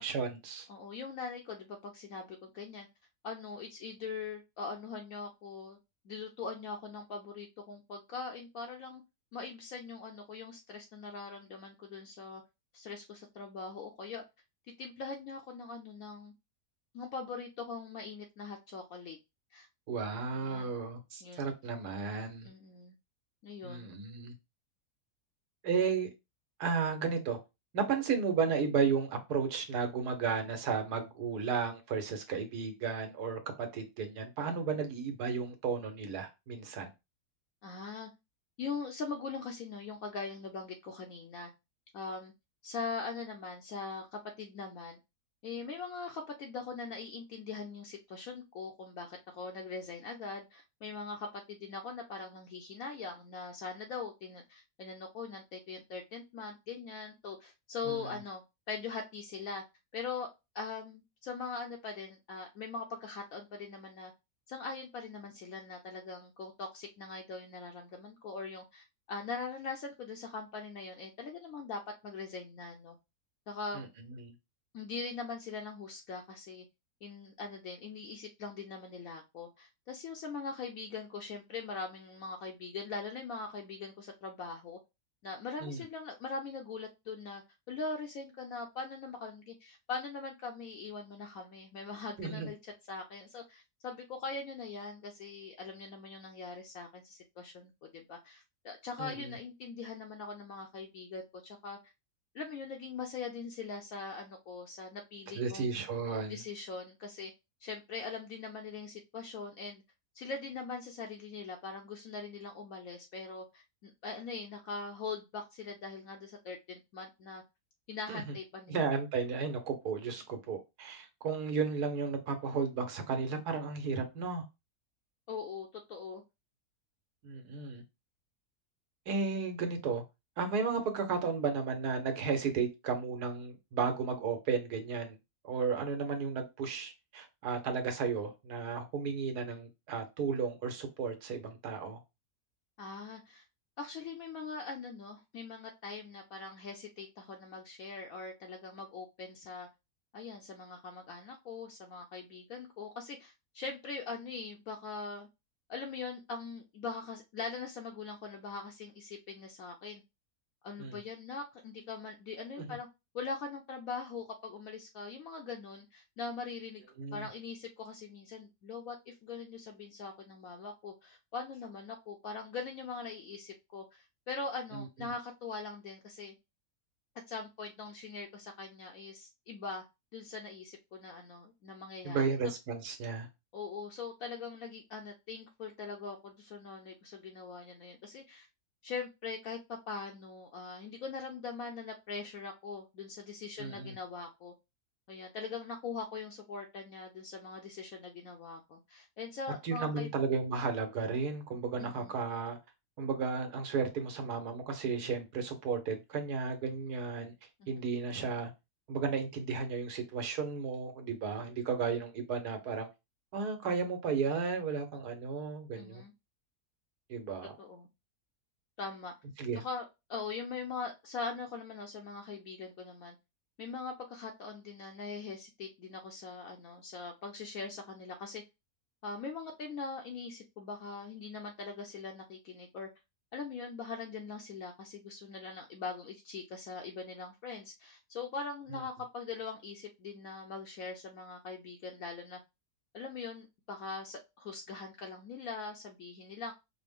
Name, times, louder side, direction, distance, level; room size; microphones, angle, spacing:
voice 1, 0.0-0.7 19.9-22.5 23.6-24.3 25.6-26.1 26.6-27.4 27.7-36.9 57.9-58.0 73.7-74.3 85.6-85.8 92.2-92.5 99.0-99.3 105.3-106.4 118.1-118.2 118.7-124.4 127.2-127.8 129.1-130.0 130.4-135.2 135.4-142.0 160.8-161.0 162.6-162.8 167.0-167.3 174.7-174.9 182.0-183.3 193.6-193.9 199.6-202.6 203.0-207.3 207.7-208.5 208.9-212.9 213.3-216.0 217.1-217.5 219.4-219.6, right 5 dB, 85° right, 1.4 m, -34 dB
voice 2, 0.7-2.9 3.2-5.8 6.0-9.0 9.3-12.4 12.7-14.2 14.8-16.3 16.9-19.2 19.5-19.7 20.3-20.7 21.2-21.5 22.4-23.0 23.4-23.9 37.6-38.1 38.6-41.5 41.9-42.3 42.6-45.0 45.4-59.6 59.9-60.3 60.5-64.1 64.5-73.0 73.5-73.8 74.7-76.7 77.0-84.8 85.2-87.4 87.7-92.6 92.9-101.8 102.3-105.8 106.3-107.3 107.6-109.8 110.1-117.4 117.9-118.7 125.3-126.2 142.8-143.4 143.8-149.7 150.1-155.3 155.7-160.0 160.6-162.9 163.1-166.8 167.1-176.3 177.3-179.8 180.1-182.2 183.5-188.5 188.8-194.5 195.1-200.1 201.8-202.1 207.6-207.7 215.7-216.1 217.6-217.9 218.8-219.1 219.5-219.8 220.1-223.2 223.6-228.4 229.0-232.9 233.3-242.4 242.9-246.5, left 4 dB, 70° left, 1.0 m, -42 dB
4.9 x 2.1 x 3.5 m
omnidirectional pair, 1.6 m